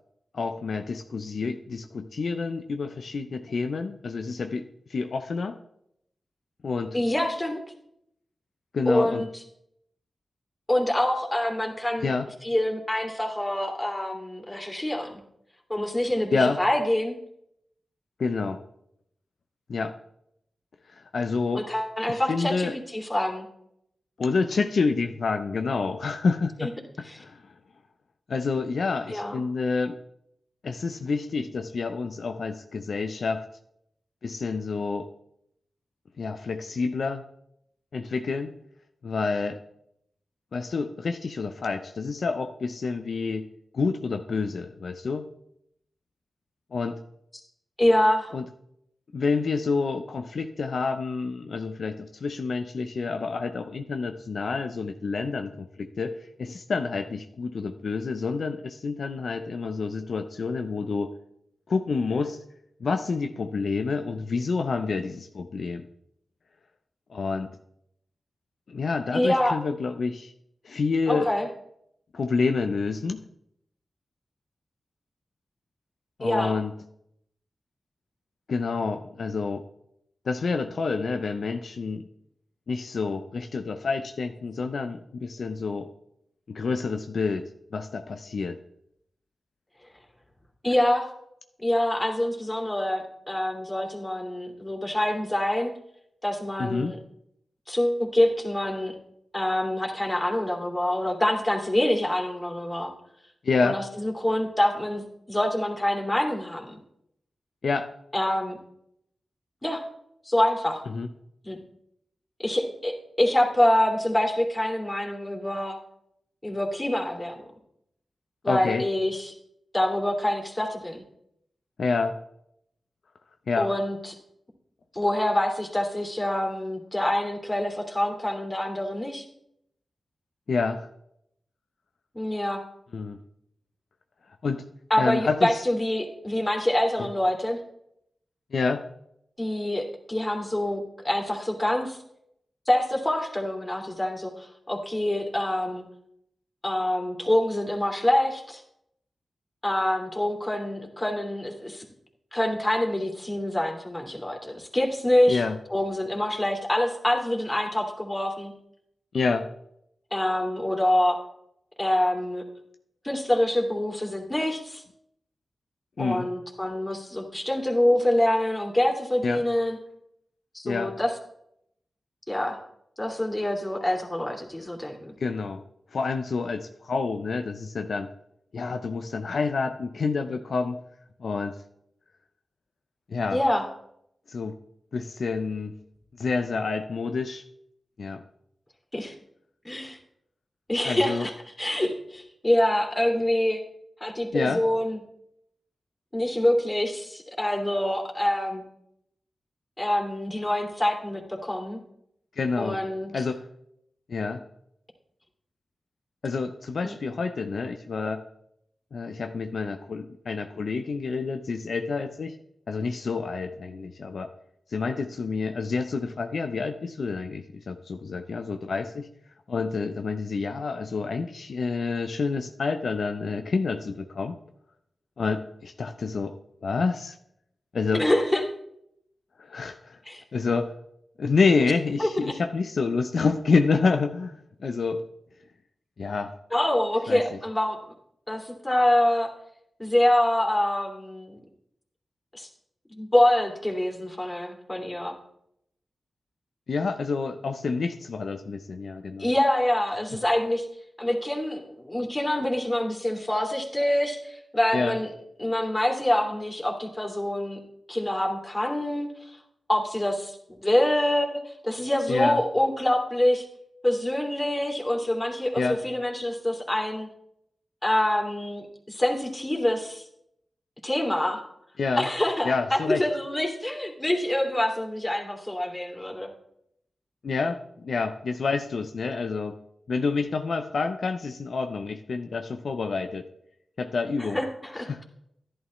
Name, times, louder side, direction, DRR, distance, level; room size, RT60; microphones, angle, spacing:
voice 1, 0.3-5.6 6.6-7.0 8.7-9.3 12.0-12.3 16.3-16.6 18.2-18.6 19.7-19.9 20.9-21.7 22.1-22.7 24.2-26.7 27.0-27.4 28.3-30.0 30.6-33.4 34.2-35.1 36.2-37.2 37.9-38.5 39.0-39.6 40.5-43.5 43.7-45.2 46.7-47.0 48.3-48.4 49.1-61.1 61.7-62.4 62.8-65.8 67.1-67.5 68.7-70.3 70.6-71.3 72.1-73.2 76.2-76.7 78.5-79.6 80.3-82.1 82.7-85.9 86.5-87.4 87.7-88.6 96.6-96.9 103.4-103.8 107.6-107.9 110.9-111.1 118.5-118.8 121.8-122.2 123.5-123.7 130.5-130.9 132.9-133.2 134.4-134.6 135.0-135.6 137.0-137.1 138.5-138.8 155.3-155.6 159.1-159.5 166.0-166.3 169.2-169.4 170.6-170.9 175.2-175.6 175.9-178.1 178.5-180.8 181.2-181.6 183.1-183.4 184.3-184.6 184.9-185.7 186.2-187.4 188.0-188.2 190.8-191.3 194.3-194.6 202.4-202.8 203.1-203.4 204.1-204.4 206.2-208.2 208.9-212.3 212.7-214.3 214.7-219.1 219.5-224.4 225.2-226.3 226.6-227.2 227.7-228.0 229.4-230.0 230.3-230.7 231.2-235.0 236.0-236.3 237.1-237.2 246.7-249.3 254.7-255.0 262.1-262.4 265.6-265.8 271.8-272.1 272.4-273.0 277.2-279.5 279.9-283.3 283.8-284.4 284.9-285.0, left 4 dB, 80° left, 6 dB, 0.6 m, -28 dB
voice 2, 6.9-7.6 8.8-9.4 10.7-12.1 12.4-15.2 15.7-17.1 21.5-23.4 26.6-26.7 27.0-27.2 29.1-29.3 47.8-48.3 69.1-69.6 71.1-71.5 76.2-76.6 90.6-91.1 91.6-95.7 96.2-97.0 97.7-98.9 99.3-102.9 103.6-106.8 108.1-108.6 109.6-109.8 110.2-110.8 111.4-111.6 112.4-115.8 116.4-117.4 118.4-119.3 119.7-121.0 123.6-124.1 124.9-129.2 132.1-132.6 134.9-137.6 139.4-142.0 142.7-145.8 146.6-148.6 149.6-151.8 152.3-155.4 155.7-158.5 160.1-161.2 161.8-162.4 163.0-164.8 166.0-169.8 170.5-171.1 172.3-172.6 173.0-175.1 183.3-183.6 188.9-189.1 189.6-190.0 190.7-193.6 194.0-195.0 196.1-198.6 199.8-201.8 202.6-203.2 206.8-206.9 227.9-228.4 230.1-230.2 232.0-232.3 236.5-237.8 238.3-239.3 239.8-241.4 242.3-242.5 242.9-245.1 249.2-250.7 251.0-255.1 255.4-257.6 257.9-259.1 259.7-263.5 263.8-267.1 267.8-270.0 270.8-271.4 272.0-276.3 284.2-284.9, left 1 dB, 20° left, 1 dB, 2.6 m, -26 dB
11.0 x 11.0 x 3.2 m, 0.74 s
cardioid pair, 50°, 0 cm